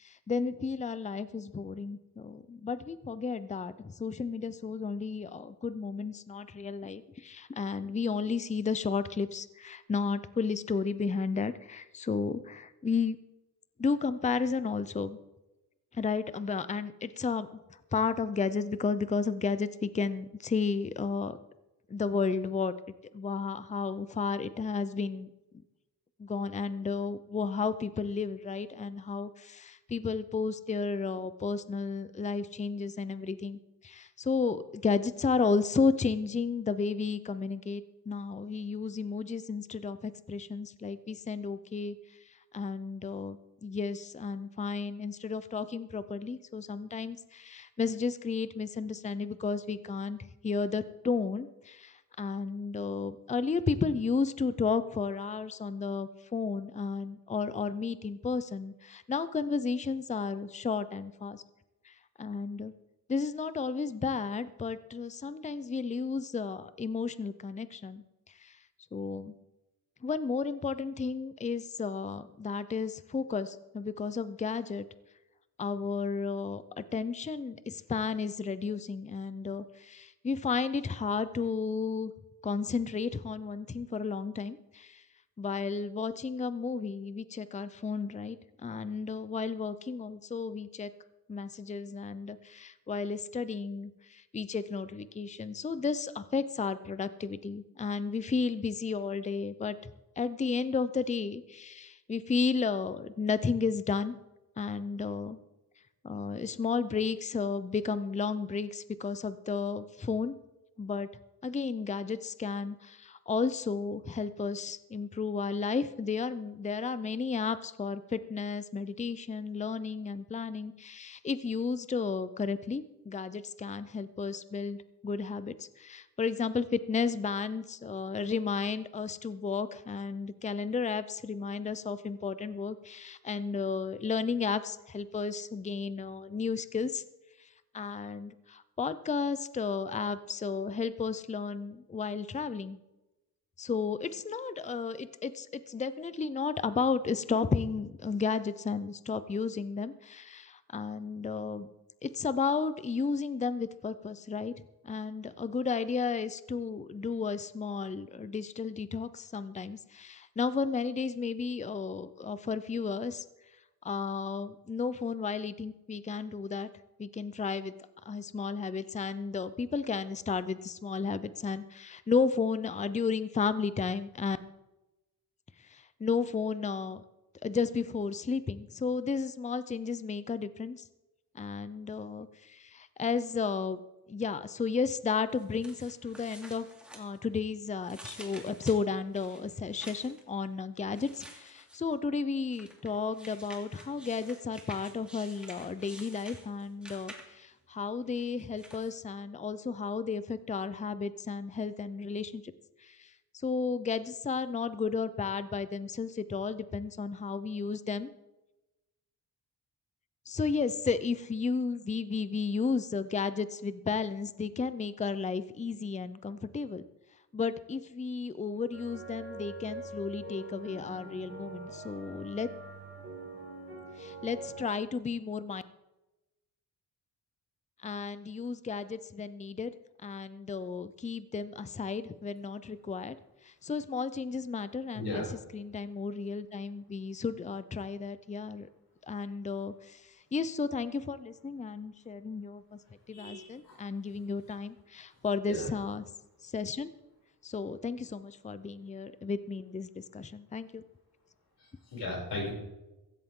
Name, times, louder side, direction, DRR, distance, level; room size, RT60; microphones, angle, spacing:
voice 1, 0.0-13.2 13.8-15.2 15.9-17.5 17.9-21.4 21.9-22.7 23.1-25.3 26.2-42.0 42.5-50.2 50.4-61.4 61.8-62.7 63.1-68.0 68.4-68.5 68.9-69.3 70.0-74.9 75.6-82.1 82.4-85.0 85.4-90.9 91.3-104.1 104.6-105.4 106.0-110.4 110.8-111.1 111.4-137.0 137.7-142.8 143.6-151.7 152.0-154.5 154.8-163.2 163.8-166.7 167.0-167.7 168.1-174.4 175.7-177.0 177.4-180.8 181.3-183.8 184.1-186.7 186.9-202.5 202.8-203.1 203.4-208.1 210.3-216.8 217.3-222.5 224.0-225.6 227.8-229.7 230.0-233.2 233.4-235.2 235.5-238.7 239.1-240.0 240.3-242.8 243.1-246.0 246.4-246.9 247.4-250.8, left 5 dB, 20° left, 14 dB, 0.5 m, -33 dB
sound 1, 185.3-187.4 187.8-190.2 190.9-191.9 192.5-197.5 198.2-198.9, right 1 dB, 5° right, 2.6 m, -50 dB
sound 2, 218.7-224.6, right 3 dB, 30° right, 4.8 m, -44 dB
voice 2, 234.9-235.3 243.1-243.8 245.5-245.7 251.6-252.5, left 1 dB, 90° left, -3 dB, 6.7 m, -37 dB
15.5 x 15.5 x 3.7 m, 1.0 s
wide cardioid pair, 155°, 38 cm